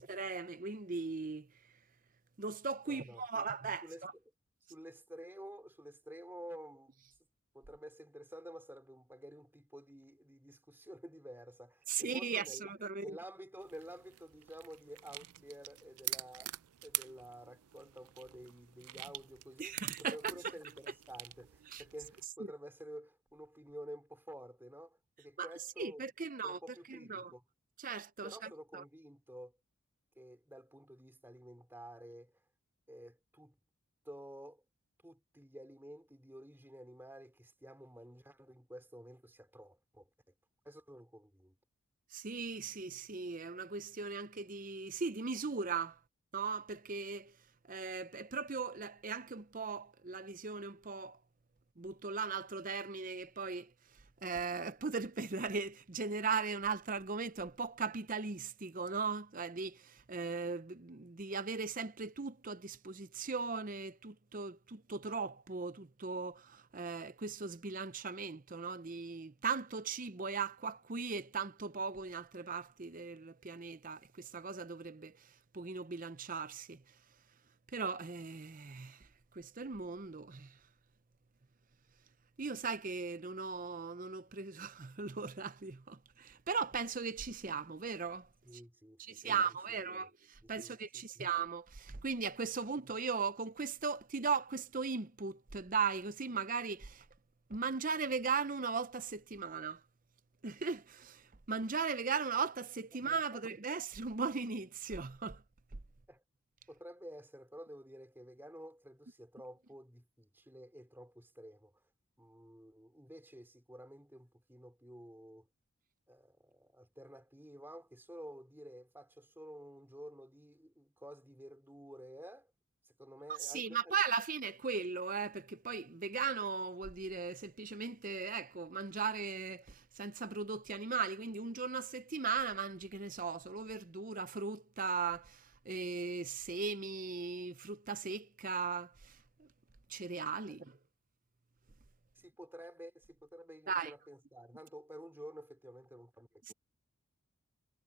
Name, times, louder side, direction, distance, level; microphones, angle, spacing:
voice 1, 0.0-1.5 2.4-4.1 11.9-13.2 19.6-20.3 21.7-21.8 25.4-25.5 25.8-26.6 26.9-27.3 27.8-28.8 42.1-46.0 46.3-47.3 47.7-51.2 51.8-53.7 54.2-76.8 77.7-79.1 79.3-80.6 82.4-88.3 89.0-97.1 97.5-99.8 100.4-105.4 123.4-139.5 139.9-140.8 143.7-143.9 146.5-146.6, right 5 dB, 35° right, 0.7 m, -38 dB
voice 2, 2.9-3.5 3.8-4.1 4.7-6.9 7.5-12.7 13.0-16.5 16.8-26.1 26.4-27.4 28.2-29.6 30.1-32.4 32.9-33.6 34.0-34.6 35.0-40.1 40.6-41.6 88.4-90.1 90.4-91.2 103.3-103.4 106.1-106.2 106.7-111.8 112.2-115.5 116.1-122.5 122.8-124.0 140.5-140.6 142.1-146.5, equal, 10° right, 3.3 m, -51 dB
sound 1, 13.6-22.2, right 16 dB, 85° right, 0.5 m, -46 dB
head